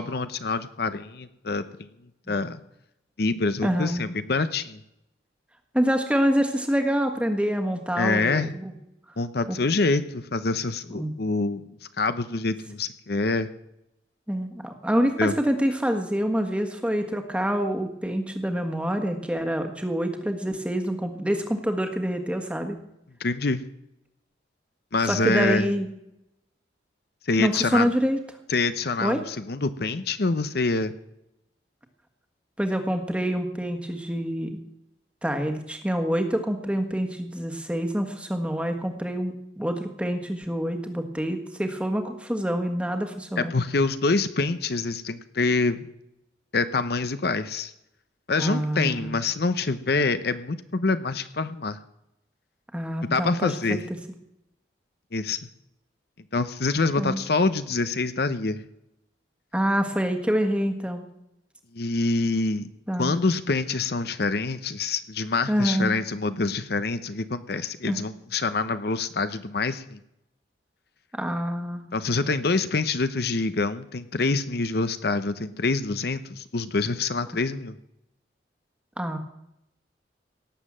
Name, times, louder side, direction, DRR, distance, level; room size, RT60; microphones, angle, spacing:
voice 1, 0.0-1.6 2.3-2.6 3.2-4.8 8.0-8.5 9.2-11.6 12.0-13.5 15.2-15.4 23.2-23.6 24.9-25.7 27.3-27.9 28.5-30.9 43.4-45.9 46.5-47.7 48.3-51.8 53.0-53.8 55.1-55.4 56.3-58.6 61.7-62.7 63.0-70.0 71.9-77.7, left 3 dB, 60° left, 12 dB, 0.8 m, -26 dB
voice 2, 3.6-4.1 5.7-8.7 9.5-9.6 10.9-11.1 14.3-22.8 25.1-25.9 27.4-28.2 29.0-29.2 32.6-34.6 35.2-43.5 48.4-49.2 52.7-53.8 57.0-57.2 59.5-61.1 62.9-63.3 65.5-65.9 67.8-68.0 71.1-71.9 79.0-79.2, equal, 5° right, 6 dB, 1.5 m, -26 dB
17.5 x 7.5 x 7.5 m, 0.81 s
head